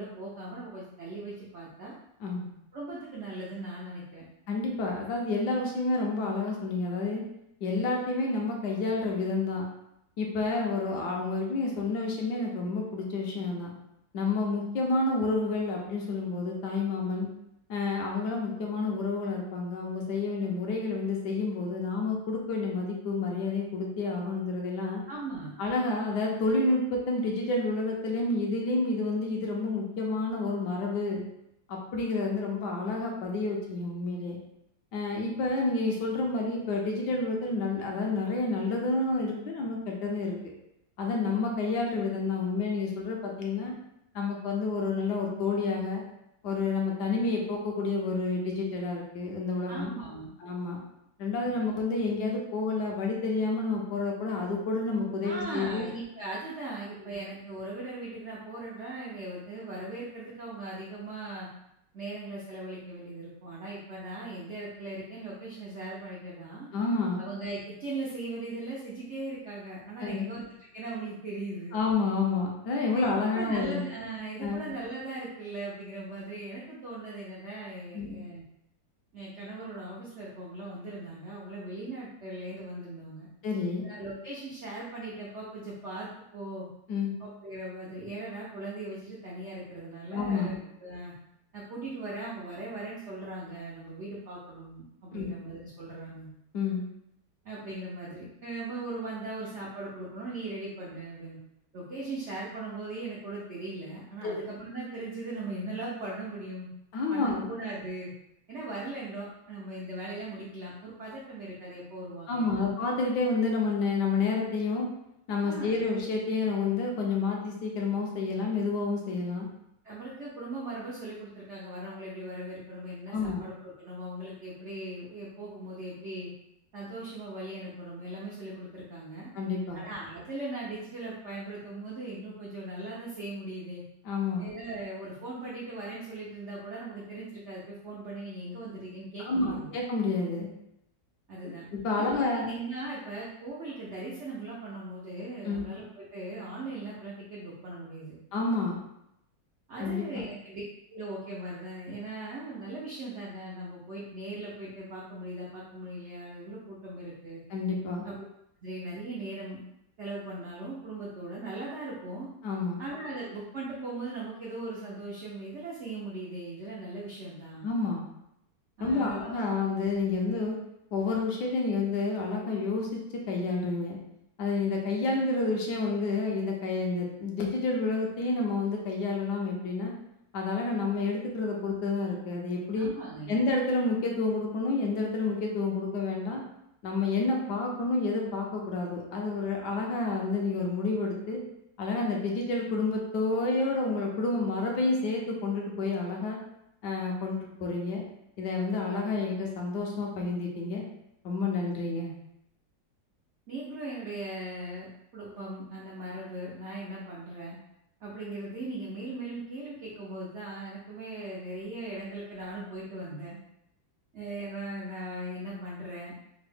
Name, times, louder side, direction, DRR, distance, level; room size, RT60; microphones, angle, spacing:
voice 1, 0.0-1.9 2.7-4.2 25.1-25.6 49.7-50.3 55.2-61.5 61.9-66.7 67.2-71.8 72.9-78.4 79.1-83.3 83.8-86.7 87.2-91.1 91.5-96.3 97.4-101.4 101.7-106.7 107.1-108.1 108.5-112.7 115.4-115.9 119.8-126.3 126.7-129.3 129.7-133.8 134.4-139.8 141.3-141.7 142.0-148.2 149.7-150.6 150.9-157.4 158.0-158.2 158.6-159.6 160.0-162.3 162.8-167.6 168.8-169.3 182.8-183.4 203.5-207.6 208.0-213.4 214.1-216.1, right 2 dB, 80° right, -5 dB, 0.6 m, -39 dB
voice 2, 2.2-2.5 4.5-7.2 7.6-9.6 10.2-13.7 14.1-17.3 17.7-25.0 25.6-31.2 31.7-34.4 34.9-40.4 41.0-43.7 44.1-46.0 46.4-49.9 50.4-50.8 51.2-55.9 57.1-57.2 66.7-67.2 70.0-70.3 71.7-73.8 74.4-74.7 77.9-78.1 83.4-83.9 86.9-87.1 90.1-90.6 95.1-95.3 96.5-96.8 104.2-104.4 106.9-107.5 112.3-114.9 115.3-119.5 123.1-123.4 129.3-129.9 134.0-134.5 139.2-140.5 141.4-142.5 145.4-145.6 148.3-148.8 149.8-150.2 157.5-158.1 162.4-162.8 167.6-168.1 168.8-170.6 170.9-173.0 173.3-174.0 174.4-179.9 180.3-182.9 183.3-186.4 186.8-191.4 191.8-196.4 196.8-198.0 198.4-200.8 201.2-202.1, left 3 dB, 70° left, 0 dB, 1.1 m, -29 dB
3.6 x 2.0 x 3.3 m, 0.80 s
omnidirectional pair, 2.0 m